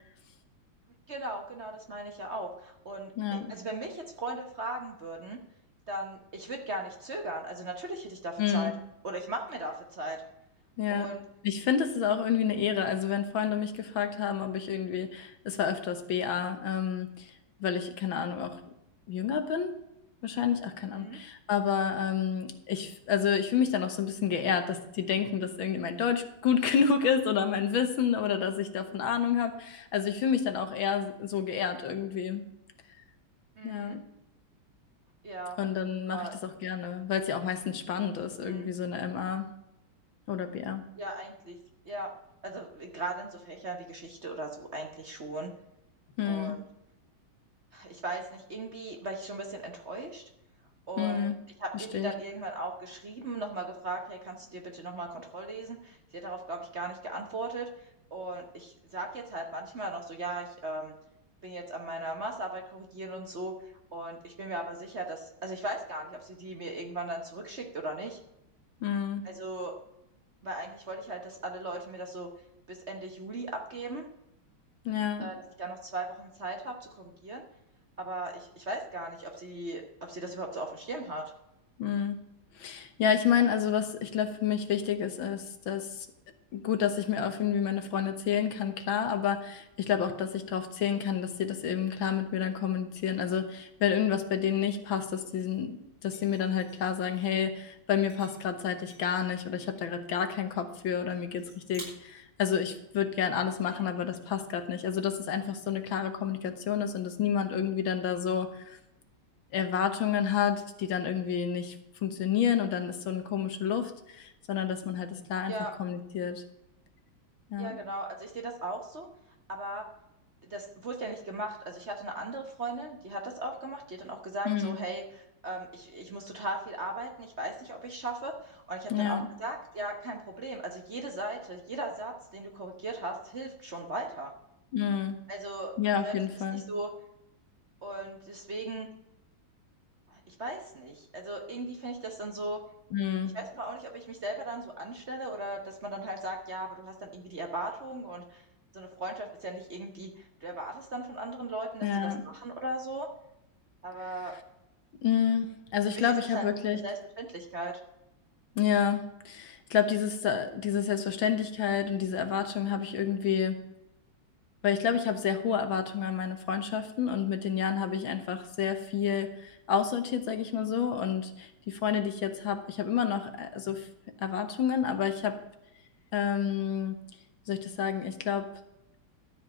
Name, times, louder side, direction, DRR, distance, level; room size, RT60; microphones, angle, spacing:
voice 1, 1.1-5.4 5.9-8.7 9.0-10.2 10.9-11.2 20.9-21.2 33.6-34.0 35.2-35.6 36.1-36.3 38.4-38.7 41.0-41.6 41.8-42.1 42.4-45.5 46.2-46.6 47.7-50.2 50.9-51.3 51.6-60.9 61.4-68.2 69.2-69.7 70.4-72.3 72.7-74.1 75.2-77.4 78.0-81.3 103.5-103.9 115.5-115.7 117.6-119.1 119.5-119.9 120.4-134.3 135.3-135.7 136.0-136.2 136.5-136.9 137.8-138.9 140.1-142.6 143.3-148.4 148.7-153.1 153.8-154.4 155.8-156.1 156.3-157.8, right 2 dB, 40° right, 4 dB, 1.1 m, -38 dB
voice 2, 3.2-3.6 8.4-8.7 10.8-11.1 11.4-17.3 17.6-18.6 19.1-19.7 20.2-32.4 33.6-34.0 35.6-39.5 40.3-40.8 46.2-46.6 51.0-51.4 51.7-52.1 68.8-69.3 74.9-75.3 81.8-82.2 82.6-86.1 86.5-108.8 109.5-111.8 112.0-115.5 115.8-116.4 117.5-117.8 124.5-124.8 128.9-129.2 134.7-135.2 135.8-136.6 142.9-143.3 151.8-152.2 155.0-156.8 158.6-163.6 164.6-173.9 174.2-175.4 176.1-177.0 177.5-178.5, left 8 dB, 75° left, 8 dB, 1.9 m, -29 dB
sound 1, 95.5-95.6 96.1-97.3 97.9-99.4 99.7-99.9 100.3-100.7 101.1-101.2 101.4-101.8, right 3 dB, 70° right, 6.3 m, -52 dB
13.0 x 5.0 x 9.0 m, 0.86 s
omnidirectional pair, 2.2 m